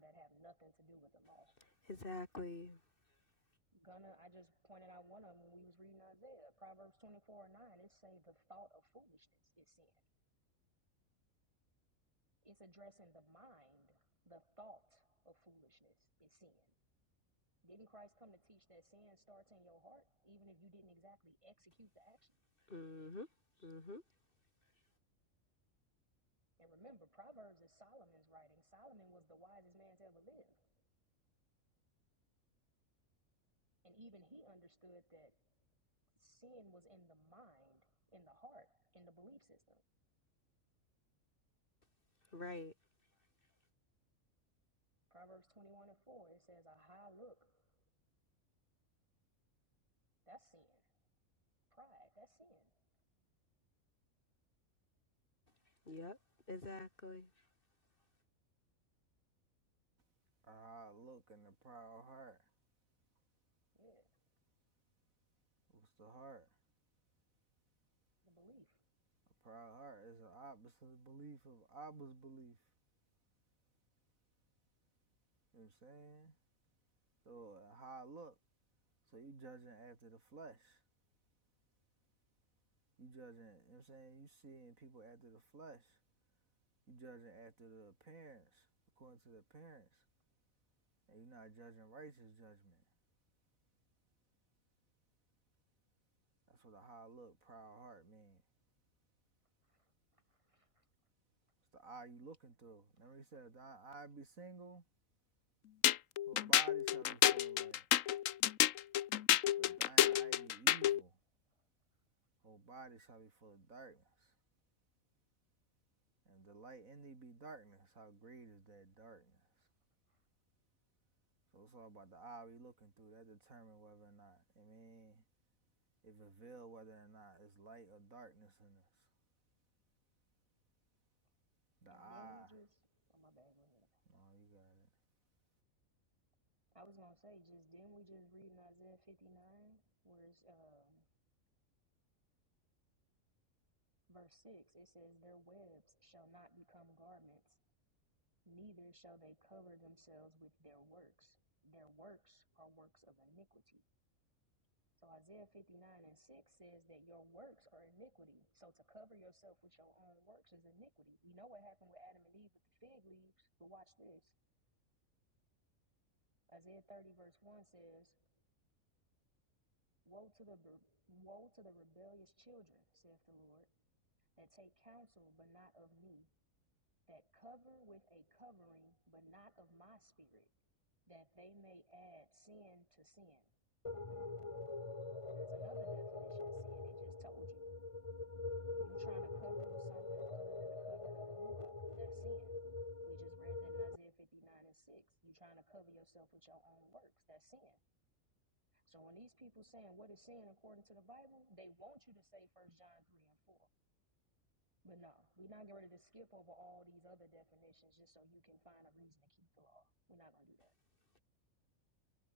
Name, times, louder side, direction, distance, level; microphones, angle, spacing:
voice 1, 0.0-1.5 3.7-9.3 9.6-9.9 12.4-16.7 17.6-22.3 26.6-30.7 33.8-35.4 36.2-39.8 45.1-47.7 50.3-50.9 51.7-52.8 63.7-64.1 68.2-68.8 99.7-100.9 102.2-102.3 103.3-103.4 120.1-120.2 131.9-134.0 136.7-141.1 144.1-147.6 148.5-153.8 155.0-164.3 166.5-168.2 170.1-173.8 174.4-176.3 177.1-180.5 181.1-183.5 185.3-187.8 188.8-192.5 193.1-197.8 198.7-203.7 204.8-210.7, right 1 dB, 20° right, 5.2 m, -60 dB
voice 2, 1.9-2.8 22.7-23.3 23.6-24.0 42.3-42.7 55.9-56.2 56.5-57.3, left 2 dB, 40° left, 2.8 m, -46 dB
voice 3, 60.4-62.4 65.7-66.5 69.4-72.6 75.5-76.4 77.3-78.4 79.1-80.8 83.0-86.0 86.9-88.7 89.0-90.0 91.1-92.8 96.5-98.4 101.7-104.8 106.3-107.9 109.6-111.2 112.4-114.3 116.3-119.4 121.5-125.2 126.0-128.9 131.8-132.5 134.1-134.9, right 3 dB, 80° right, 3.6 m, -55 dB
sound 1, 105.8-111.0, left 12 dB, 70° left, 1.1 m, -31 dB
sound 2, 183.8-194.0, left 3 dB, 25° left, 1.3 m, -44 dB
omnidirectional pair, 1.4 m